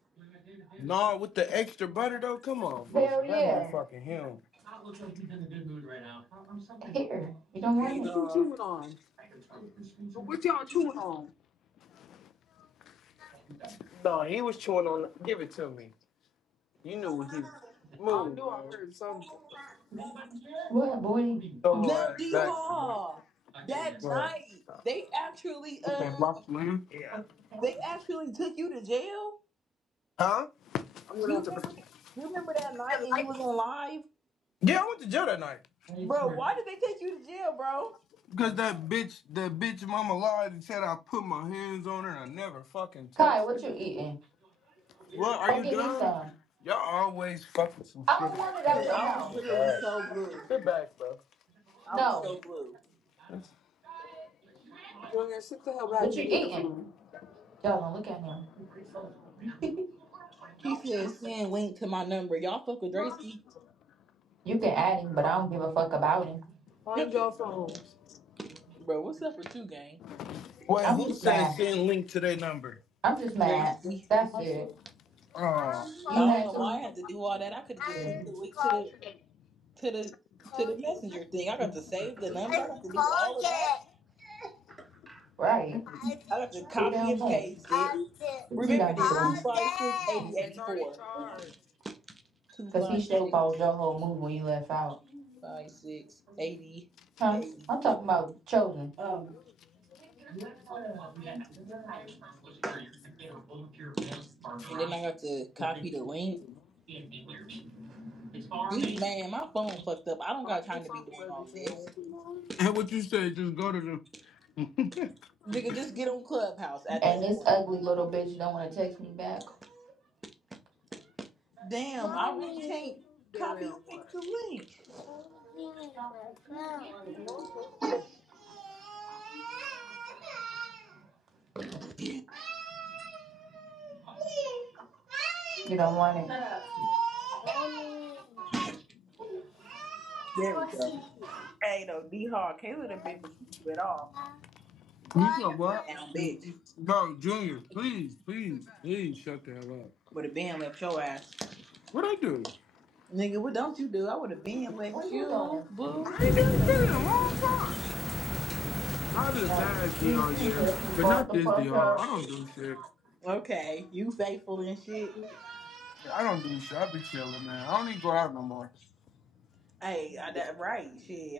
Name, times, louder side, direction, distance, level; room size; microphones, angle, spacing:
voice 1, 0.2-0.9 2.9-3.7 4.7-8.1 9.3-10.3 13.6-13.7 18.1-18.2 19.9-21.6 23.5-23.6 27.1-27.2 27.5-27.6 35.9-36.4 43.2-44.2 45.1-46.3 48.1-49.3 51.8-52.2 53.2-53.4 53.8-54.2 54.6-55.1 56.0-56.6 57.3-59.1 59.4-59.7 60.1-61.1 64.4-66.4 70.8-71.5 73.0-73.7 74.1-74.6 76.1-76.8 77.9-78.3 85.4-85.8 86.8-87.4 88.5-89.3 90.2-90.3 91.1-91.4 92.5-95.7 96.3-96.4 97.2-97.4 97.7-99.3 100.0-102.8 103.2-103.9 104.4-104.9 106.9-109.0 117.0-119.9 125.3-125.6 125.9-126.1 126.5-127.9 128.5-131.0 132.0-134.8 135.1-138.5 139.2-140.7 141.2-141.5 154.9-155.6 156.2-157.3 159.5-159.6 160.0-162.3 162.7-162.9 165.2-166.8 167.3-167.8, right 4 dB, 65° right, 2.2 m, -32 dB
voice 2, 0.8-4.4 7.8-9.0 9.5-9.6 10.1-11.3 11.9-12.3 12.9-13.0 13.2-13.3 13.7-15.9 16.8-17.5 18.0-19.2 21.6-22.5 22.8-23.0 24.0-24.3 24.7-24.8 26.0-27.2 30.2-31.6 32.0-32.1 32.9-33.2 34.6-35.6 38.3-43.3 45.1-46.1 46.6-48.9 49.5-49.8 50.5-51.2 53.3-53.4 54.0-54.2 55.0-56.8 57.1-57.5 58.3-59.5 63.0-63.2 63.6-63.7 64.8-64.9 66.9-68.2 70.0-72.8 73.6-73.9 74.3-74.7 75.3-76.7 77.8-78.3 78.6-79.1 80.5-80.7 81.6-81.7 82.3-82.6 82.9-83.8 85.7-86.2 87.7-88.5 89.0-90.2 90.6-91.5 99.9-100.0 104.6-104.7 105.6-105.7 110.4-110.6 110.9-114.0 114.3-115.1 115.4-116.0 122.0-122.9 123.3-123.8 125.0-127.7 129.3-129.5 137.4-138.4 140.4-141.0 142.9-143.2 143.5-143.6 144.2-144.3 145.0-149.9 151.9-152.5 155.8-157.8 158.5-158.6 159.1-160.7 161.0-162.8 165.2-165.3 166.0-168.7 170.4-170.5, left 9 dB, 75° left, 0.4 m, -32 dB
voice 3, 7.6-8.4 17.0-17.7 19.1-20.2 21.7-23.2 23.6-24.6 24.8-26.2 27.6-29.4 31.3-31.6 32.2-34.0 36.0-38.0 48.7-50.5 51.9-52.8 60.6-63.4 66.9-67.1 68.4-70.0 73.4-74.0 75.8-78.9 79.8-80.1 80.5-83.7 84.2-85.3 86.3-87.9 88.5-91.0 91.4-91.6 91.8-92.0 92.6-93.3 95.4-96.0 96.4-96.8 97.3-97.5 97.8-98.0 102.1-102.2 102.6-102.9 104.0-104.3 104.6-106.4 108.7-111.8 112.5-112.6 115.5-117.2 120.2-120.3 120.9-121.3 121.6-122.9 123.3-125.2 127.8-128.0 131.5-132.2 133.0-133.2 138.5-138.8 140.3-140.9 141.6-143.2 143.6-144.1 145.9-146.5 150.1-151.7 152.4-152.5 153.1-156.2 157.8-157.9 159.3-159.4 160.4-160.8 162.0-162.4 163.2-165.1 169.8-171.3, right 2 dB, 20° right, 1.0 m, -35 dB
sound 1, 156.2-161.2, left 1 dB, 5° left, 0.7 m, -31 dB
4.9 x 3.4 x 3.0 m
cardioid pair, 90°, 0 cm